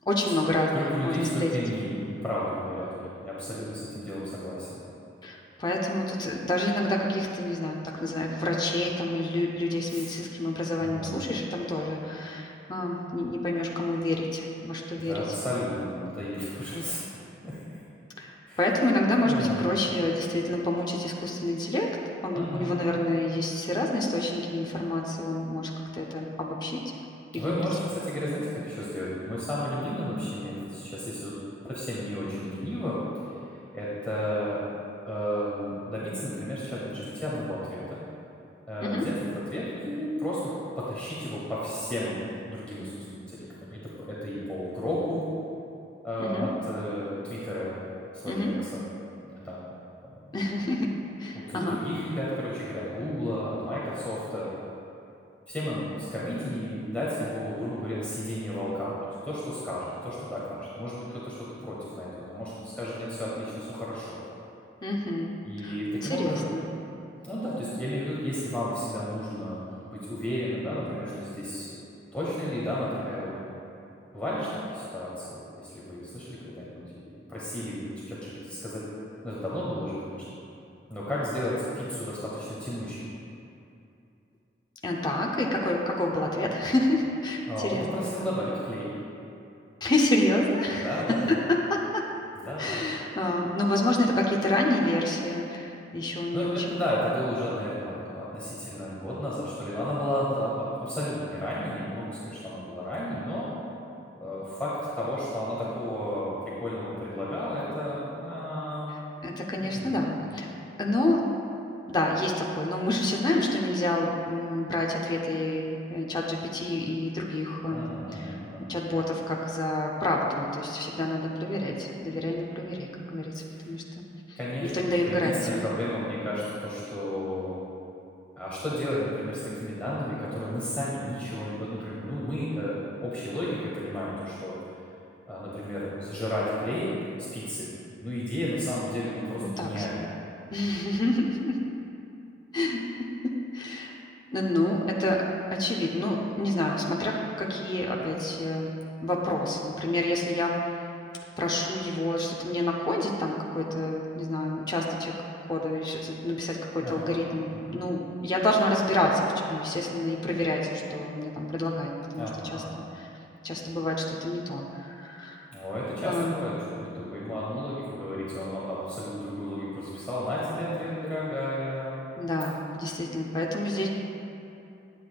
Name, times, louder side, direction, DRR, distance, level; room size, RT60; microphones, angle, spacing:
voice 1, 0.1-1.5 5.2-15.3 16.7-16.8 18.2-21.9 22.2-26.8 27.3-27.5 38.8-39.1 46.2-46.5 48.3-48.5 50.3-50.9 51.2-51.8 64.8-65.3 65.6-65.8 66.0-66.6 84.8-88.0 89.8-90.9 91.3-92.0 92.6-96.8 109.2-110.5 110.8-111.3 111.9-118.4 118.7-123.3 123.6-124.0 124.3-124.4 124.7-125.6 139.4-140.1 140.5-141.6 142.5-142.8 143.5-143.9 144.3-148.7 149.0-150.9 151.4-155.1 155.5-162.6 162.9-163.1 163.4-165.5 166.0-166.3 172.2-173.9, left 1 dB, 25° left, -1 dB, 0.6 m, -28 dB
voice 2, 0.7-4.8 9.9-10.1 10.8-11.2 15.0-17.1 17.4-17.6 18.5-18.6 19.2-19.7 22.3-22.8 27.4-31.4 31.6-33.0 33.7-34.7 35.0-38.0 38.7-42.2 42.5-45.2 46.0-47.8 48.1-48.8 49.2-49.7 51.3-54.5 55.5-59.0 59.2-64.2 65.4-66.5 67.2-71.8 72.1-73.3 74.1-76.8 77.3-78.9 79.2-80.2 80.9-83.1 87.5-88.9 90.7-91.4 92.3-92.8 96.3-103.5 104.2-108.9 109.6-110.2 117.7-118.7 123.5-123.7 124.4-127.6 128.4-134.6 135.3-136.9 137.2-137.7 138.0-140.1 156.8-157.2 157.7-157.8 162.2-162.7 165.5-166.5 166.8-172.1, left 1 dB, 10° left, -8 dB, 1.0 m, -33 dB
9.2 x 8.3 x 2.3 m, 2.7 s
head